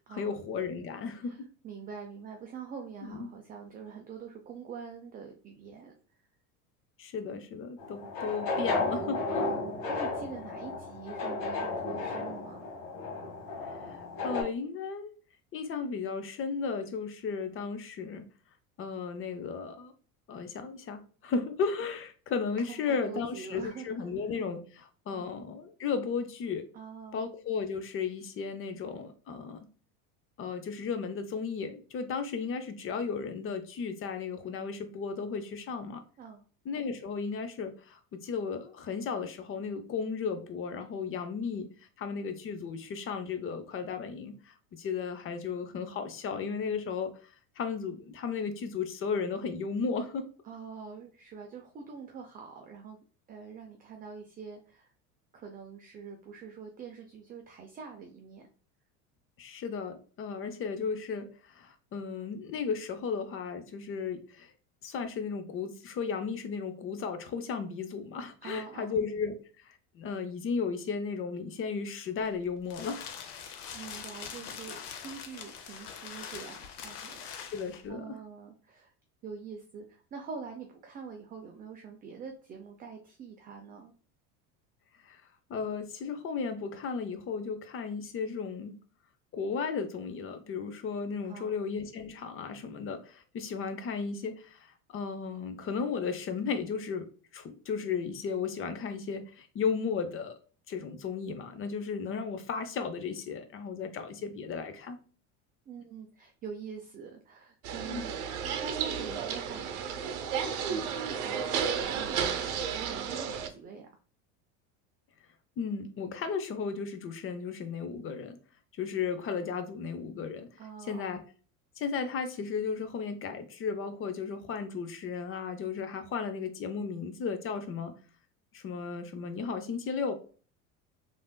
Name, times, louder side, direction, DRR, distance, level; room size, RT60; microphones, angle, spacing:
voice 1, 0.1-1.5 3.0-3.3 7.0-9.5 14.2-15.1 15.5-18.2 18.8-19.9 20.3-26.7 27.1-29.6 30.4-36.0 36.7-41.7 42.0-50.3 59.4-64.5 64.8-73.1 73.5-73.6 74.4-74.5 77.4-78.2 85.0-85.2 85.5-88.8 89.3-100.3 100.7-105.0 107.9-108.0 115.6-118.4 118.7-120.5 120.8-121.2 121.8-127.9 128.5-130.1, left 5 dB, 30° left, 8 dB, 0.5 m, -35 dB
voice 2, 1.6-5.9 9.4-12.6 22.6-24.1 25.1-25.3 26.7-27.2 36.2-36.4 50.4-53.0 53.3-54.9 55.3-58.5 68.4-69.0 73.7-77.3 77.9-78.9 79.2-83.9 91.2-91.6 105.7-108.2 108.5-110.1 110.7-113.9 120.6-121.2, right 6 dB, 20° right, 3 dB, 0.4 m, -45 dB
sound 1, 7.8-14.4, left 3 dB, 55° left, 1.3 m, -34 dB
plastic crumpling, 72.2-77.9, left 7 dB, 85° left, 0.6 m, -43 dB
sound 2, 107.6-113.5, right 7 dB, 70° right, 0.7 m, -33 dB
3.3 x 2.6 x 2.2 m, 0.40 s
hypercardioid pair, 85°, 44 cm